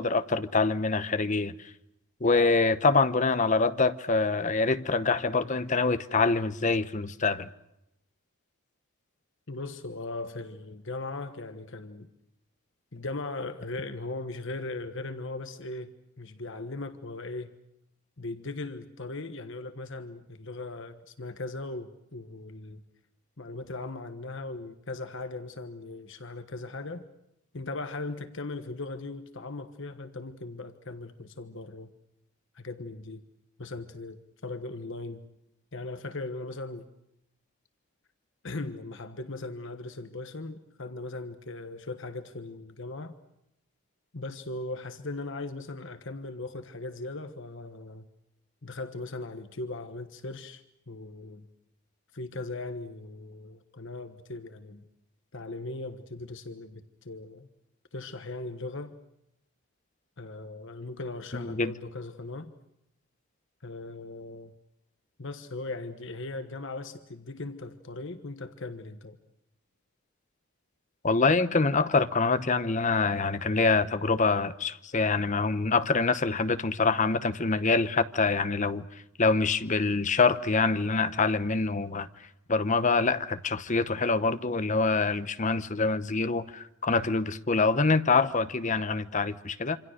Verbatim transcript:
مصادر أكتر بتتعلم منها خارجية. وطبعا بناء على ردك فيا ريت ترجح لي برضو أنت ناوي تتعلم إزاي في المستقبل. بص، هو في الجامعة يعني كان الجامعة غير هو مش غير غير ان هو بس ايه، مش بيعلمك، هو ايه، بيديك الطريق. يعني يقول لك مثلا اللغة اسمها كذا و- والمعلومات العامة عنها وكذا حاجة، مثلا يشرح لك كذا حاجة. انت بقى حابب انت تكمل في اللغة دي وتتعمق فيها، فانت ممكن بقى تكمل كورسات بره، حاجات من دي، مثلا تتفرج اونلاين. يعني انا فاكر ان انا مثلا لما حبيت مثلا ادرس البايثون، خدنا مثلا ك- شوية حاجات في الجامعة، بس وحسيت ان انا عايز مثلا اكمل واخد حاجات زياده، فدخلت مثلا على اليوتيوب، عملت سيرش، وفي كذا يعني قناه بت يعني تعليميه بتدرس بت بتشرح يعني اللغه. آه، انا ممكن ارشح لك جميل جدا. برضو كذا قناه. آه، بس هو يعني دي هي الجامعه بس بتديك انت الطريق وانت تكمل انت. والله يمكن من أكتر القنوات يعني اللي أنا يعني كان ليا تجربة شخصية يعني معهم، من أكتر الناس اللي حبيتهم صراحة عامة في المجال، حتى يعني لو لو مش بالشرط يعني اللي أنا أتعلم منه برمجة، لأ كانت شخصيته حلوة برضو، اللي هو البشمهندس أسامة زيرو. قناة الويب سكول أظن أنت عارفه أكيد يعني، غني التعريف مش كده؟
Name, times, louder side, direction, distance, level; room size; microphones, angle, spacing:
voice 1, 0.0-1.7 2.2-7.5 61.3-61.7 71.0-78.9 79.2-82.1 82.5-89.8, left 4 dB, 35° left, 0.9 m, -25 dB
voice 2, 9.5-12.1 12.9-17.5 18.2-22.8 23.4-27.0 27.5-31.9 32.5-33.2 33.6-35.3 35.7-36.9 38.4-43.1 44.1-48.1 48.6-51.5 52.1-54.8 55.3-57.5 57.9-59.0 60.2-62.5 63.6-64.6 65.2-69.2, left 2 dB, 60° left, 1.2 m, -38 dB
26.5 x 26.0 x 6.5 m
head